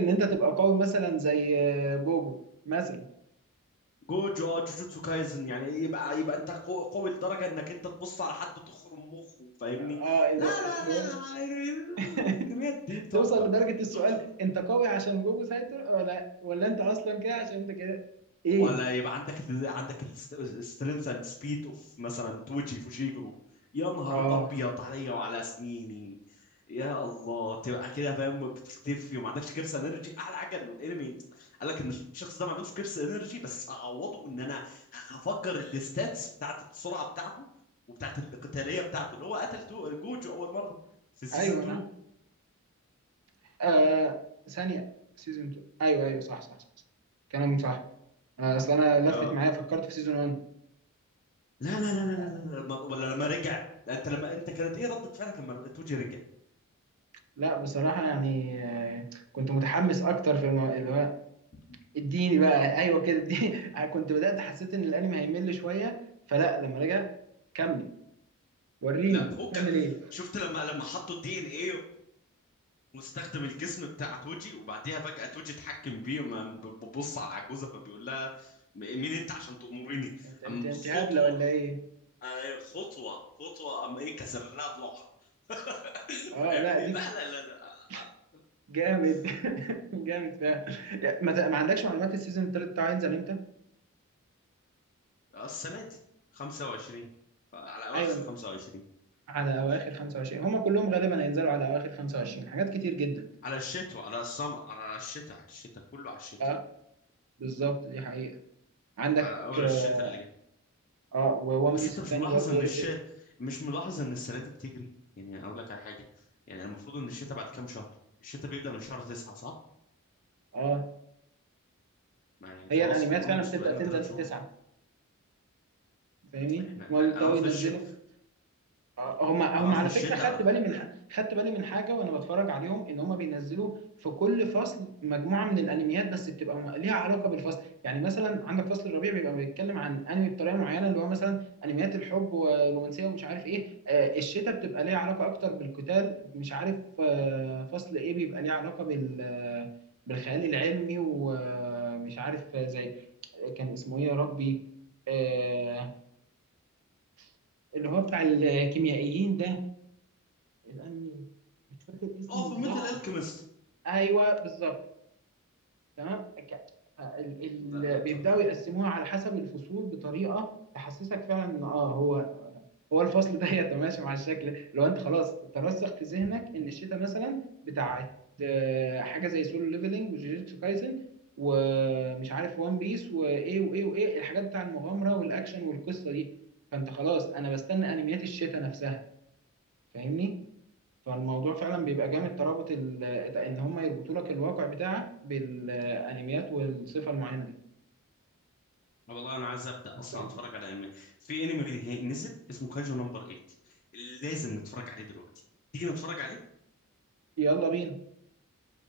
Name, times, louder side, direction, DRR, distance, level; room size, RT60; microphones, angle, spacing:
voice 1, 0.0-2.4 2.7-3.1 9.8-11.1 12.0-12.5 13.1-18.0 18.4-18.8 24.1-24.4 41.3-41.8 43.6-44.2 44.5-44.9 45.3-45.5 45.8-46.5 47.3-47.8 48.4-50.4 53.2-53.3 57.4-61.1 61.9-66.0 66.3-67.1 67.5-67.9 68.8-69.9 80.4-81.8 86.3-86.9 87.9-88.1 88.7-93.4 97.9-98.2 99.3-103.3 106.4-106.6 107.4-108.4 109.0-109.3 109.6-110.1 111.1-112.9 120.5-120.9 122.7-124.4 126.3-127.8 129.0-133.8 134.0-149.7 150.1-152.9 153.3-154.6 155.1-155.9 157.7-159.6 160.7-161.2 162.0-162.9 163.8-164.8 166.0-166.2 166.5-166.6 167.0-170.5 170.7-172.6 172.9-178.1 178.4-181.0 181.4-186.3 186.7-189.0 189.9-190.4 191.1-197.6 200.1-200.3 207.4-208.0, right 4 dB, 90° right, 7 dB, 0.5 m, -29 dB
voice 2, 4.1-10.0 10.4-13.2 18.5-23.3 23.7-26.2 26.7-37.4 38.0-40.8 41.2-41.8 49.1-49.3 51.6-56.2 61.7-61.8 69.1-69.6 70.1-71.8 72.9-81.3 82.2-85.0 85.5-88.1 95.3-96.0 96.3-97.1 97.5-98.8 99.7-99.8 103.4-106.4 109.2-110.3 111.7-113.0 113.4-114.9 115.2-115.9 116.5-117.9 118.2-119.5 122.4-124.2 126.6-127.7 129.6-130.4 162.3-163.4 167.6-168.0 199.1-203.4 203.9-205.2 205.7-206.4, left 2 dB, 35° left, 1 dB, 0.4 m, -36 dB
6.2 x 2.6 x 2.5 m, 0.73 s
head